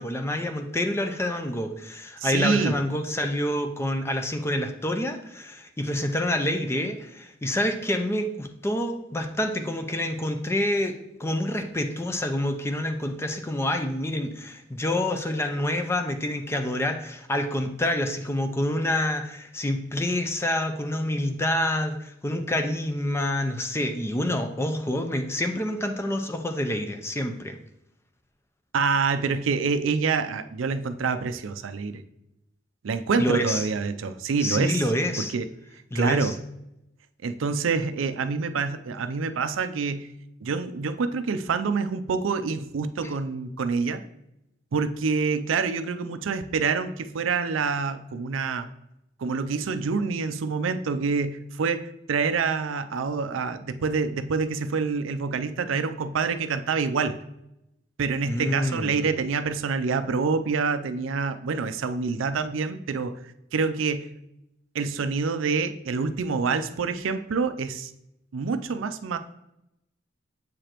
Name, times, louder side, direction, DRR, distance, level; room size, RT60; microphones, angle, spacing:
voice 1, 0.0-10.9 11.2-27.6 33.2-33.7 34.4-35.3 35.9-36.3 58.2-59.0, left 1 dB, 15° left, 6 dB, 0.4 m, -27 dB
voice 2, 2.2-2.8 28.7-32.0 32.8-34.9 35.2-35.5 35.9-36.4 37.2-40.1 40.4-44.0 44.7-48.7 49.2-57.2 58.0-63.2 63.5-64.2 64.7-67.9 68.3-69.2, right 5 dB, 80° right, 10 dB, 0.4 m, -27 dB
7.5 x 4.9 x 2.9 m, 0.84 s
head